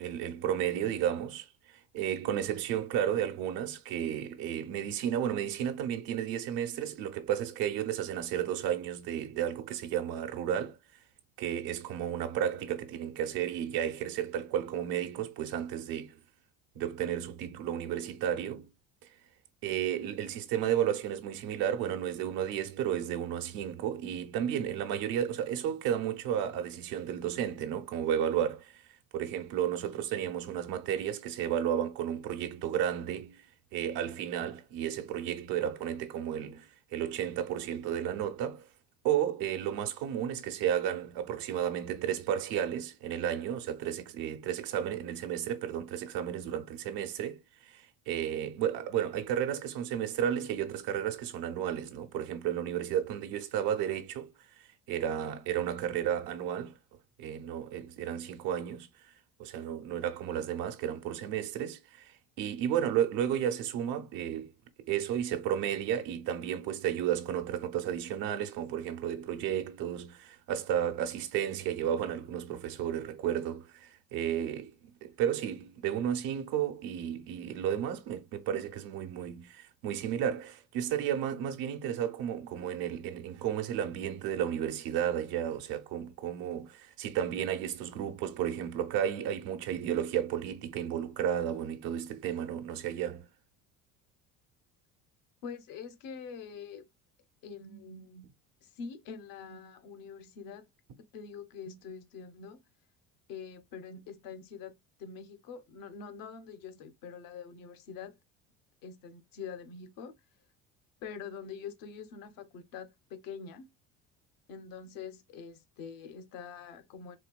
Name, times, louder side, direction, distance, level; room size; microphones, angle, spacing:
voice 1, 0.0-10.8 11.4-16.2 16.7-18.7 19.0-19.1 19.6-28.8 29.1-33.5 33.7-38.7 39.0-54.3 54.9-56.8 57.2-58.9 59.4-64.5 64.9-74.7 75.0-93.2, right 10 dB, 75° right, 0.9 m, -33 dB
voice 2, 95.4-96.8 97.4-98.3 98.6-100.7 101.1-102.6 103.3-104.7 105.0-108.2 108.8-110.1 111.0-113.7 114.5-117.2, left 6 dB, 70° left, 0.9 m, -45 dB
4.3 x 2.9 x 2.2 m
supercardioid pair, 90°, 35 cm